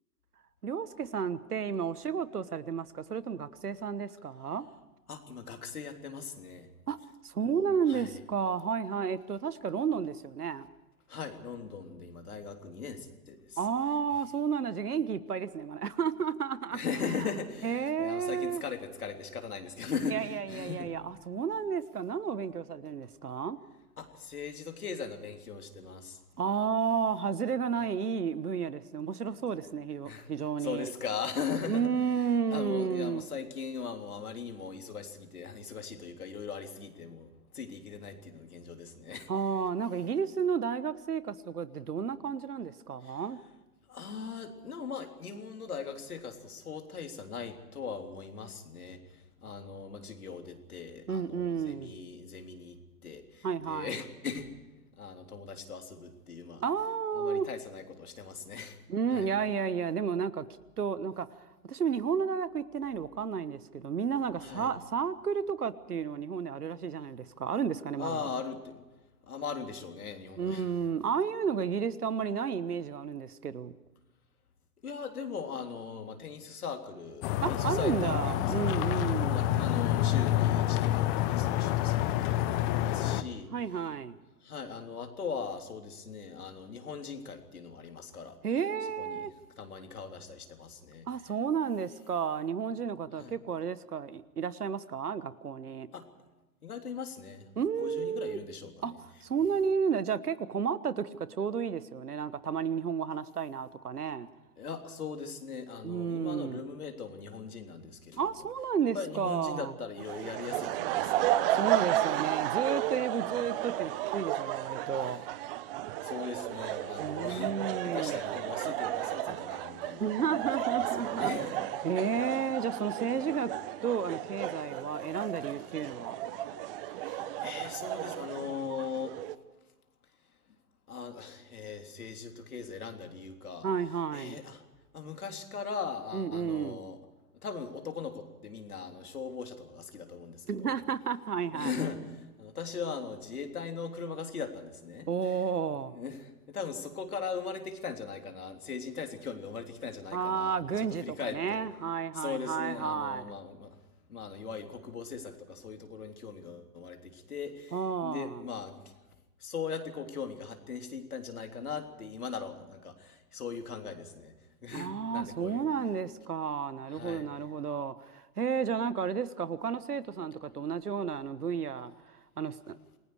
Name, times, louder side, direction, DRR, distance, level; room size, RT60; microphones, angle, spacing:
voice 1, 0.6-4.7 6.9-7.0 7.2-10.7 13.6-16.8 17.6-18.6 20.0-23.6 26.4-30.9 31.7-33.2 39.3-43.4 51.1-51.9 53.4-54.0 56.6-57.5 58.9-60.5 60.8-61.3 61.6-68.2 70.4-73.7 77.4-79.4 83.5-84.2 88.4-89.3 91.1-95.9 97.5-98.4 98.8-104.3 105.8-106.6 108.2-109.7 111.5-115.2 117.0-118.2 120.0-121.3 121.8-123.5 123.8-126.2 133.6-134.4 136.1-136.8 140.5-141.7 145.1-146.0 150.1-153.3 157.7-158.4 164.7-172.8, right 7 dB, 75° right, 16 dB, 1.4 m, -32 dB
voice 2, 5.1-6.7 7.4-8.2 11.1-13.6 16.7-20.9 24.0-26.2 30.0-30.3 30.6-31.9 32.5-39.3 43.0-43.2 43.9-54.5 55.0-56.6 57.1-58.8 59.1-59.3 64.4-64.7 68.0-68.8 69.2-70.7 74.8-78.9 79.3-83.5 84.4-88.4 89.0-91.1 93.2-93.3 95.9-96.1 96.6-97.5 97.8-99.0 104.6-108.2 108.9-111.4 116.0-117.5 117.8-120.1 120.6-121.6 126.9-129.1 130.9-133.7 134.1-134.6 134.9-137.0 137.4-140.8 141.5-145.4 145.9-151.6 152.1-153.8 154.1-158.9 159.4-164.3 164.6-165.6 166.9-167.3, left 6 dB, 70° left, 4 dB, 3.5 m, -40 dB
sound 1, 77.2-83.2, left 13 dB, 35° left, 1.2 m, -28 dB
sound 2, 110.0-129.3, right 14 dB, 35° right, 1.0 m, -33 dB
28.0 x 20.5 x 4.8 m, 1.1 s
figure-of-eight pair, 110°, 46 cm